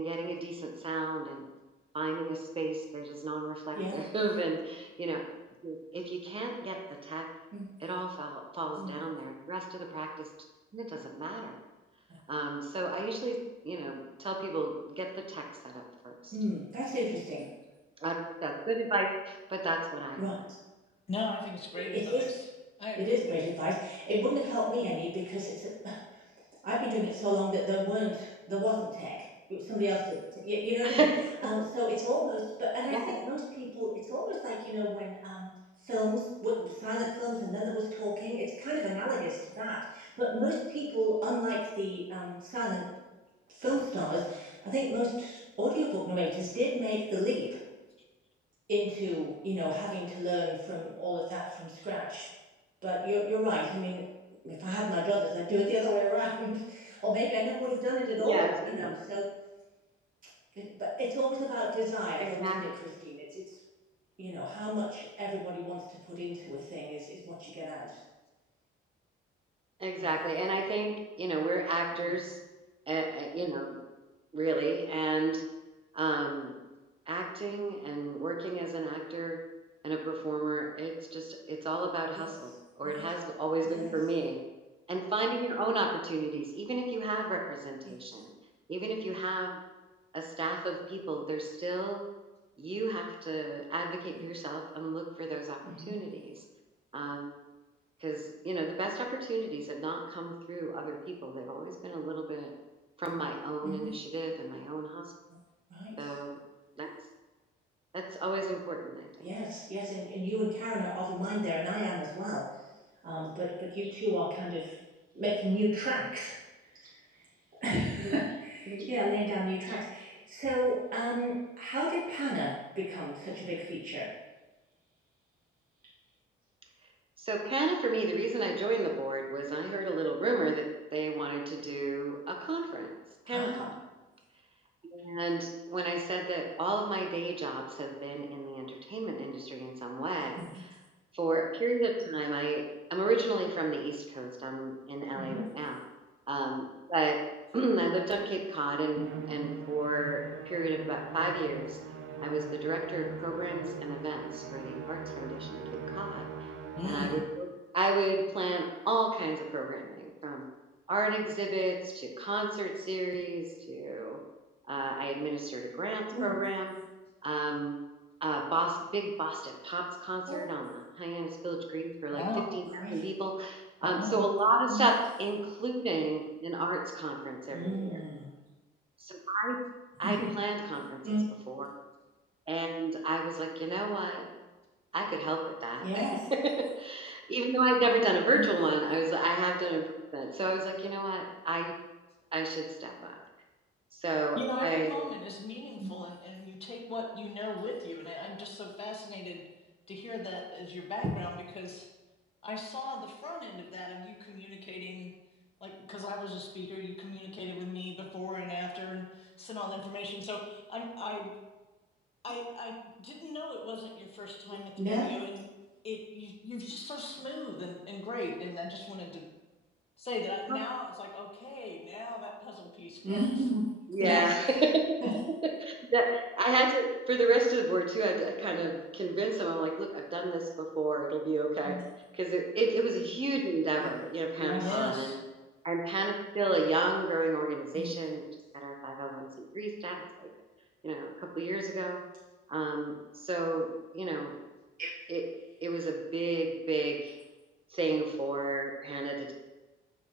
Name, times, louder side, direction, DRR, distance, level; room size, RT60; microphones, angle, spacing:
voice 1, 0.0-1.4 1.9-5.2 5.6-7.3 7.8-10.3 10.7-11.6 12.3-13.4 13.6-16.3 18.0-20.2 30.8-31.2 32.9-33.1 58.2-58.9 62.2-62.6 69.8-72.4 72.9-73.8 74.3-75.4 75.9-76.5 77.1-79.4 79.8-84.4 84.9-88.3 88.7-89.6 90.1-92.0 92.6-95.6 95.9-96.4 96.9-97.4 98.0-101.0 101.2-102.5 103.0-105.0 106.0-106.4 106.8-106.9 107.9-109.3 118.7-118.9 127.2-133.0 133.3-133.7 134.8-140.8 141.1-142.6 142.9-145.8 146.3-147.2 147.5-151.8 152.2-155.6 155.9-156.2 156.8-157.5 157.7-160.5 160.9-164.2 164.7-166.7 167.2-167.7 168.2-172.2 172.5-178.1 179.0-179.6 180.0-181.0 181.5-181.7 182.5-184.2 184.9-191.7 192.3-193.1 193.9-195.1 220.5-220.6 223.9-224.8 225.4-231.8 232.1-235.2 235.6-238.2 238.5-239.3 239.5-240.3 240.8-242.0 242.5-244.3 245.1-245.2 245.6-247.2 247.7-249.3, right 2 dB, 25° right, 2 dB, 1.4 m, -32 dB
voice 2, 16.3-17.5 20.2-20.3 21.7-22.2 23.0-26.2 26.6-29.2 29.5-31.1 31.4-35.5 35.8-42.9 43.5-47.6 48.7-52.3 52.8-54.0 54.4-59.2 60.5-63.6 64.2-68.0 70.0-70.1 71.9-72.1 82.1-82.3 82.8-83.1 83.6-83.9 87.8-87.9 94.1-94.3 95.6-95.9 103.6-103.9 105.7-106.2 109.2-112.6 113.0-114.8 115.1-116.3 116.7-117.0 117.6-124.1 133.3-133.7 140.3-140.5 145.1-145.4 166.1-166.3 170.3-170.4 172.8-173.0 174.1-174.2 174.7-174.8 177.5-178.3 180.0-180.3 181.0-181.2 185.8-186.2 188.3-188.5 195.8-195.9 214.8-215.1 223.0-223.6 224.0-224.2 225.0-225.1 231.6-231.8 233.8-233.9 234.4-234.7 237.7-237.9 244.8-244.9, equal, 45° right, -8 dB, 2.3 m, -33 dB
voice 3, 21.1-22.4 22.8-23.5 156.7-157.2 172.1-172.5 173.8-174.2 194.3-199.4 199.9-201.9 202.4-205.1 205.6-211.3 212.2-215.4 215.8-219.2 220.0-223.3 234.6-235.2, left 2 dB, 30° left, 0 dB, 1.8 m, -39 dB
Musical instrument, 149.0-157.4, right 6 dB, 85° right, 0.6 m, -41 dB
6.9 x 4.9 x 4.5 m, 1.1 s
cardioid pair, 90°, 20 cm